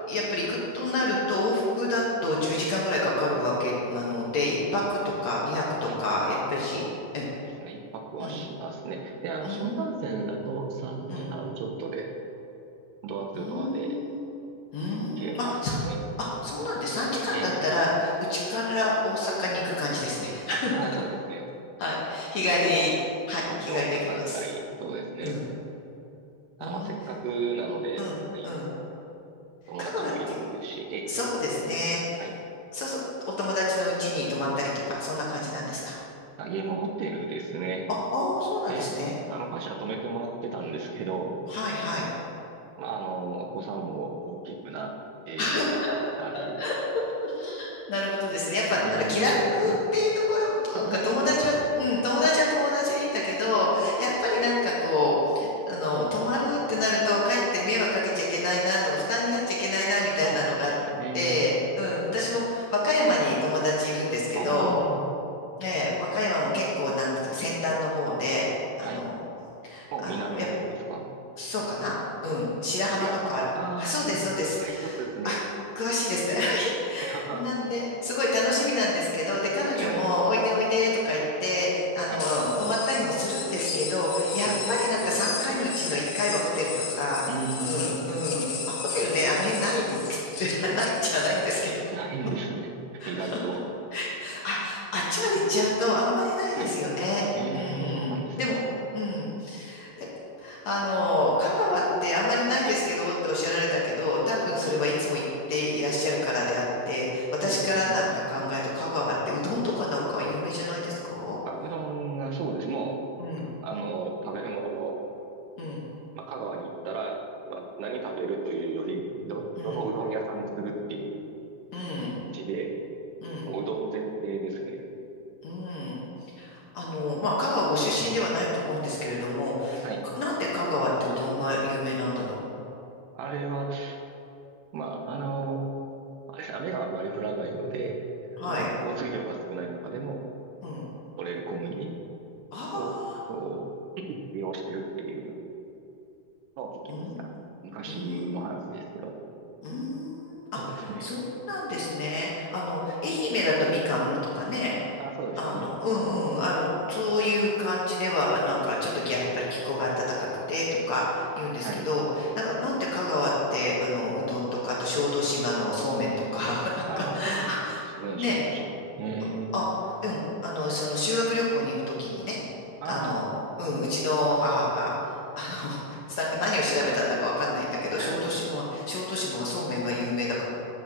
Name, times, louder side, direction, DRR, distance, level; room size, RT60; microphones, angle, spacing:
voice 1, 0.1-6.8 7.1-7.3 8.2-8.4 9.4-9.8 11.1-11.3 13.3-14.2 14.7-15.8 16.4-20.8 21.8-22.9 23.3-24.4 25.2-25.4 26.6-26.9 28.0-28.7 29.8-30.4 31.1-32.2 32.7-33.0 33.4-36.0 38.1-39.1 41.5-42.1 45.4-46.0 46.3-60.7 61.1-64.7 65.6-68.4 68.8-69.1 69.6-70.5 71.4-72.0 72.2-73.4 73.8-75.0 75.2-75.4 75.8-87.2 87.6-91.7 93.0-93.3 93.9-97.2 97.5-98.6 98.9-99.9 100.4-111.4 113.2-113.5 115.6-115.8 119.6-119.8 121.7-122.1 123.2-123.5 125.4-125.9 126.4-129.9 130.2-132.4 138.4-138.7 140.6-140.8 142.5-143.2 146.9-147.2 147.9-148.4 149.6-154.7 155.4-159.9 160.5-167.8 168.2-168.4 169.5-169.7 170.0-172.4 172.9-173.3 173.6-174.9 175.4-175.8 176.1-180.4, left 2 dB, 60° left, -5 dB, 1.9 m, -27 dB
voice 2, 7.6-12.1 13.0-14.0 15.2-16.0 17.3-17.6 20.5-21.4 22.5-22.9 23.5-25.4 26.6-28.0 28.3-28.5 29.7-31.1 32.2-32.3 36.4-37.8 38.7-39.0 39.3-41.4 42.8-44.9 45.3-45.9 46.2-46.6 48.7-49.8 50.7-51.4 60.2-61.4 64.3-65.0 68.8-69.0 69.9-71.0 72.9-74.2 74.6-75.4 77.0-77.5 79.8-80.2 82.1-82.3 84.5-84.6 87.3-87.9 90.8-90.9 91.9-92.7 93.1-93.6 96.5-96.8 97.3-98.6 102.7-102.8 104.6-104.8 107.4-108.1 111.5-113.0 113.4-115.0 116.2-117.2 117.5-121.2 122.2-122.7 123.5-124.8 129.8-130.0 133.1-134.0 134.7-135.6 136.3-138.0 138.4-140.2 141.2-141.9 142.7-143.0 143.3-143.7 144.0-145.4 146.6-147.3 147.6-149.1 150.5-151.1 155.0-155.7 161.6-161.9 166.9-168.7 169.0-169.5 172.8-173.2 178.0-178.3, right 4 dB, 75° right, 2 dB, 2.9 m, -34 dB
sound 1, 82.2-91.6, left 6 dB, 85° left, 1.7 m, -35 dB
11.0 x 5.8 x 7.2 m, 2.8 s
omnidirectional pair, 5.2 m